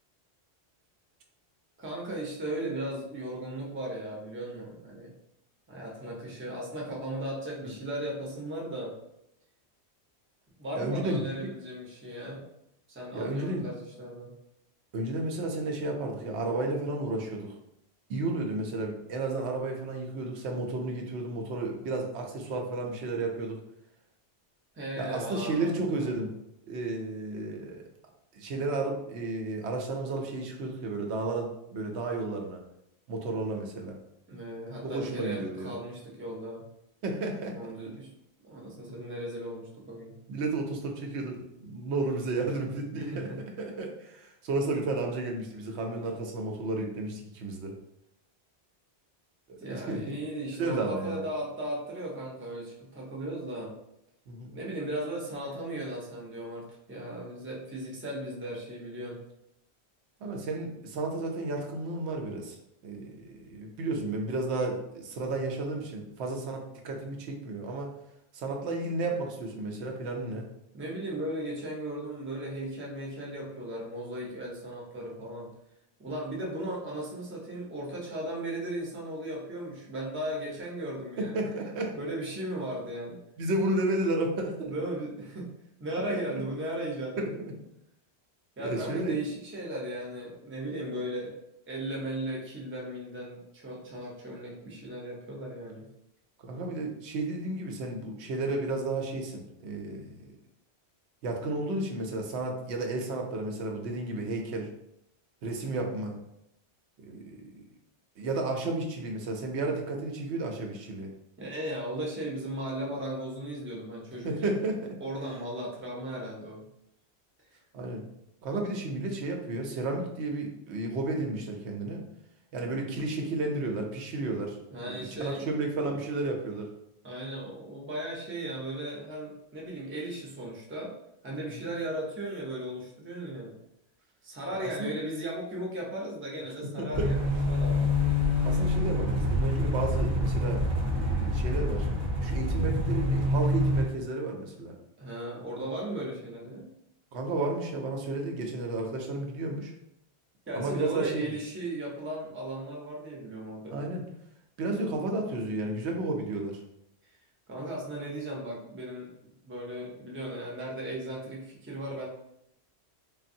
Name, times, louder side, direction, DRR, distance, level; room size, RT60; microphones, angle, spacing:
voice 1, 1.8-5.1 5.7-8.9 10.6-12.4 12.9-14.3 24.7-26.2 34.3-36.6 37.5-38.1 38.4-40.1 42.9-43.4 49.6-53.7 54.5-59.2 70.7-75.5 76.0-81.4 81.9-83.2 84.6-85.5 85.8-87.4 88.6-91.3 91.7-95.9 111.4-114.5 115.0-116.6 124.7-125.5 127.0-130.9 131.2-133.5 134.2-137.2 137.5-137.9 145.0-146.7 150.5-154.0 157.5-162.1, right 1 dB, 15° right, -3 dB, 0.5 m, -36 dB
voice 2, 10.8-11.5 13.1-13.7 14.9-17.6 18.1-23.6 25.0-26.3 26.7-27.9 28.3-32.6 33.1-34.0 34.8-35.7 37.0-37.7 40.3-47.7 49.5-50.0 50.6-51.2 54.3-54.5 60.2-62.6 62.8-67.9 68.3-70.5 81.2-82.0 83.4-84.7 86.1-86.4 87.2-87.3 88.6-89.2 96.4-100.3 101.2-104.7 105.4-106.2 107.0-107.6 108.2-111.1 114.2-115.0 117.7-118.0 118.4-122.0 122.5-124.6 124.9-126.7 131.5-131.7 134.6-134.9 136.8-137.1 138.4-141.9 142.2-144.8 147.1-149.7 150.5-151.3 153.7-154.0 154.6-156.6, right 2 dB, 85° right, 2 dB, 0.9 m, -32 dB
sound 1, 136.9-143.8, left 1 dB, 55° right, 0.7 m, -26 dB
3.4 x 2.2 x 2.6 m, 0.80 s
omnidirectional pair, 1.1 m